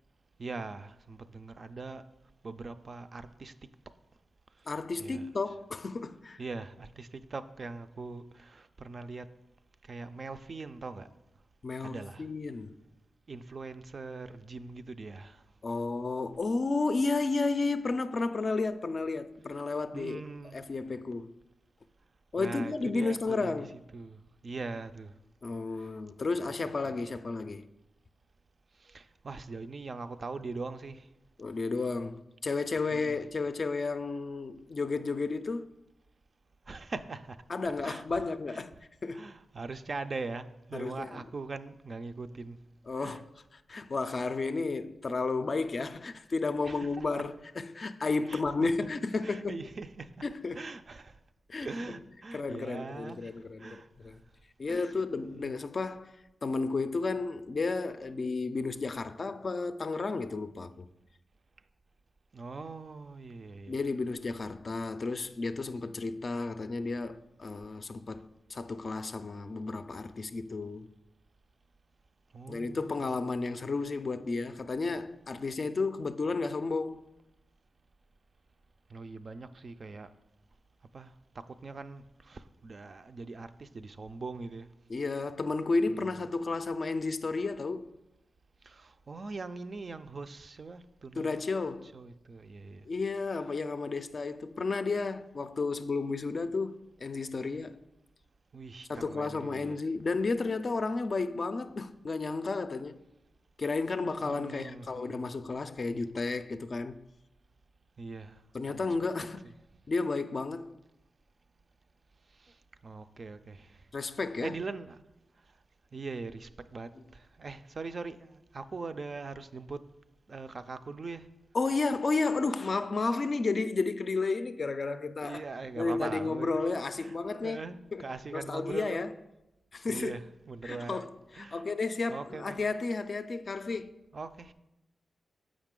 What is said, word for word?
Ya, sempat dengar ada beberapa artis TikTok. Artis Ya, TikTok. iya, artis TikTok yang aku pernah lihat kayak Melvin, tau nggak? Adalah Melvin. influencer gym gitu dia. Oh, oh iya iya iya iya. pernah pernah pernah lihat pernah lihat pernah lewat di Mm-mm. F Y P ku. Oh itu Nah, dia itu di dia Binus kuliah Tangerang. di situ. Iya tuh. Oh, terus ah, siapa lagi siapa lagi? Wah, sejauh ini yang aku tahu dia doang sih. Oh dia doang. Cewek-cewek Mm-mm. cewek-cewek yang joget-joget itu ada nggak? Banyak nggak? Harusnya ada ya. Cuma Harusnya. aku kan nggak ngikutin. Oh, wah Kak Arfi ini terlalu baik ya, tidak mau mengumbar aib temannya. Keren keren keren Ya, keren keren keren. keren. Iya tuh de- dengan apa temanku itu kan dia di Binus Jakarta apa Tangerang gitu lupa aku. oh iya, iya, iya. Dia di Binus Jakarta, terus dia tuh sempat cerita katanya dia eh, sempat satu kelas sama beberapa artis gitu. Dan itu Oh, pengalaman yang seru sih buat dia. Katanya artisnya itu kebetulan gak sombong. oh iya banyak sih kayak apa? Takutnya kan udah jadi artis jadi sombong gitu ya. Iya, temanku ini pernah satu kelas sama Enzi Storia tahu? Oh, yang ini yang host siapa? Tonight Suracio. Show itu. Iya, iya. Iya, apa yang sama Desta itu pernah dia waktu sebelum wisuda tuh Enzi Storia Wih, satu kelas keren sama itu. Enzi dan dia ternyata orangnya baik banget, nggak nyangka katanya. Kirain kan bakalan kayak Hmm, kalau udah masuk kelas kayak jutek gitu kan. iya, Ternyata enggak, expect sih. dia baik banget. Oke, oke. Respect ya. Eh, Dylan. Iya, ya, respect banget. Eh, sorry, sorry. Aku ada harus jemput eh, kakakku dulu ya. Oh iya, oh iya, aduh maaf maaf ini jadi jadi kedelay ini gara-gara kita Iya, eh, nggak dari apa-apa. tadi ngobrol ya asik banget nih. Eh, keasikan Nostalgia ngobrol. ya. Iya, bener banget. Oh, oke deh siap. Oke, oke. Hati-hati, hati-hati, Karvi. Oke.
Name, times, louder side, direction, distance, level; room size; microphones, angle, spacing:
voice 1, 0.4-2.0 2.4-3.7 5.0-5.3 6.4-9.3 9.9-11.1 11.8-12.3 13.3-15.4 19.9-20.5 22.4-23.6 23.9-25.1 25.8-25.9 26.8-27.2 28.8-31.1 32.9-33.2 36.7-37.4 37.8-38.6 39.1-42.6 43.0-43.2 46.6-47.1 48.3-48.7 49.2-50.2 50.5-51.2 51.6-53.9 54.7-54.9 55.2-55.6 62.3-63.8 72.3-73.1 78.9-80.1 80.9-84.7 85.9-86.2 88.6-91.3 91.9-92.9 98.5-99.8 104.2-105.3 108.0-108.9 112.4-112.6 112.8-113.8 114.4-115.0 115.9-119.8 120.3-121.4 125.2-126.6 126.9-127.2 127.4-129.0 129.9-131.0 131.4-131.6 132.1-132.6 134.1-134.5, right 3 dB, 50° right, 0.3 m, -42 dB
voice 2, 4.7-6.4 11.6-12.8 15.6-20.2 20.5-21.3 22.3-23.8 25.4-27.6 31.4-35.7 37.5-38.7 39.0-39.3 40.7-41.2 42.9-49.6 50.2-50.6 51.5-51.7 52.3-54.2 54.6-56.1 56.4-60.9 63.7-70.9 72.5-77.0 84.9-87.9 91.2-91.9 92.9-97.8 98.9-103.0 103.6-107.0 108.5-109.4 109.9-110.8 113.9-114.6 121.5-125.4 125.8-127.6 127.9-128.0 128.3-129.1 129.7-130.1 130.6-131.1 131.4-133.9, left 3 dB, 50° left, 0.3 m, -32 dB
7.3 x 4.9 x 3.7 m
cardioid pair, 65°, 0 cm